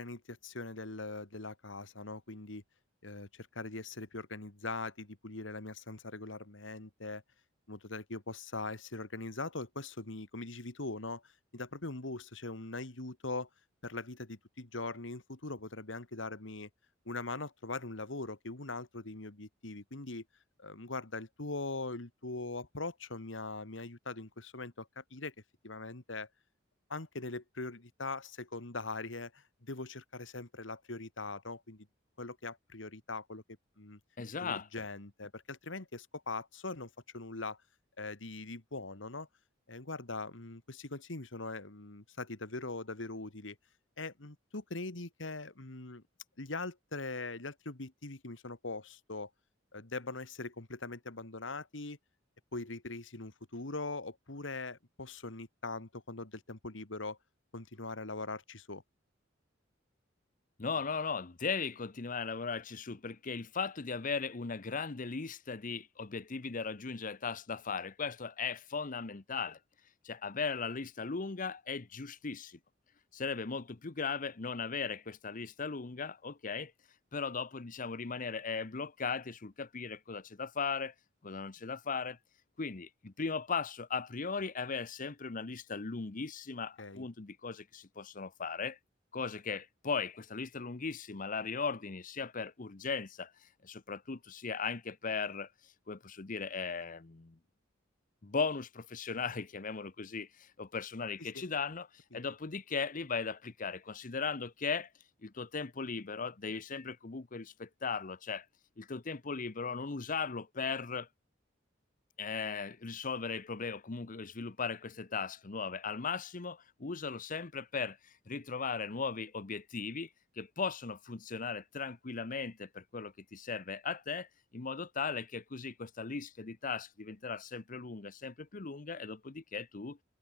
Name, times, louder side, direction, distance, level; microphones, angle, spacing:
voice 1, 0.0-2.6 3.0-7.2 7.7-13.5 13.8-16.7 17.1-20.2 20.6-25.3 25.6-26.3 26.9-31.9 32.2-33.4 33.8-34.0 34.4-37.6 38.0-39.3 39.7-43.6 44.0-46.0 46.4-49.3 49.7-52.0 52.5-57.2 57.5-58.8 86.8-87.1 101.2-101.4 102.1-102.2, left 3 dB, 75° left, 2.3 m, -41 dB
voice 2, 34.2-34.7 60.6-69.6 70.0-72.6 73.1-76.7 77.1-80.9 81.2-82.2 82.6-88.8 89.1-93.3 93.6-95.5 95.9-97.4 98.2-104.9 105.2-108.4 108.8-111.1 112.2-120.1 120.4-130.0, left 5 dB, 45° left, 0.9 m, -38 dB
head